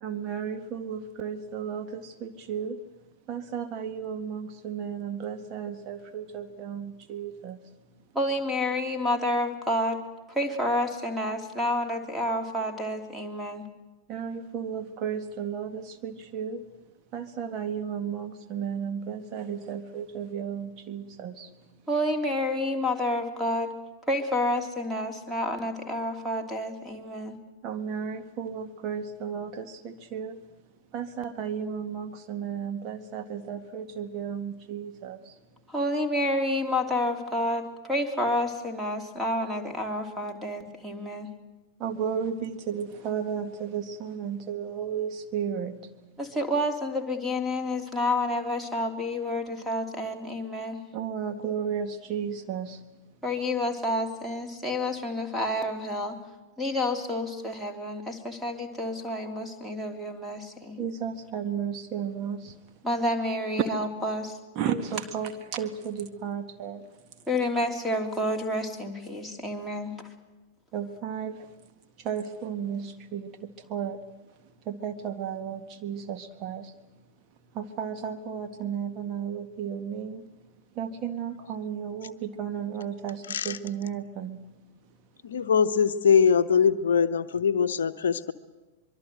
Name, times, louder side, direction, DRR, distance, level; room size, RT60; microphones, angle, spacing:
voice 1, 0.0-2.8 3.3-7.6 14.1-16.6 17.1-21.5 27.6-30.4 30.9-35.2 41.8-45.8 50.9-52.8 60.8-62.6 64.6-66.8 70.7-71.3 72.0-73.3 73.7-74.0 74.7-76.7 77.6-80.2 80.8-84.4, right 7 dB, 35° right, 6 dB, 1.7 m, -33 dB
voice 2, 8.1-10.0 10.3-13.6 21.9-23.7 24.1-27.3 35.7-41.3 46.2-50.8 53.2-56.2 56.6-60.8 62.8-64.4 67.3-69.9, left 1 dB, 5° right, 4 dB, 3.2 m, -29 dB
voice 3, 83.3-83.6 85.2-88.3, left 6 dB, 60° left, 10 dB, 0.9 m, -22 dB
24.5 x 23.0 x 7.9 m, 1.1 s
figure-of-eight pair, 100°, 0 cm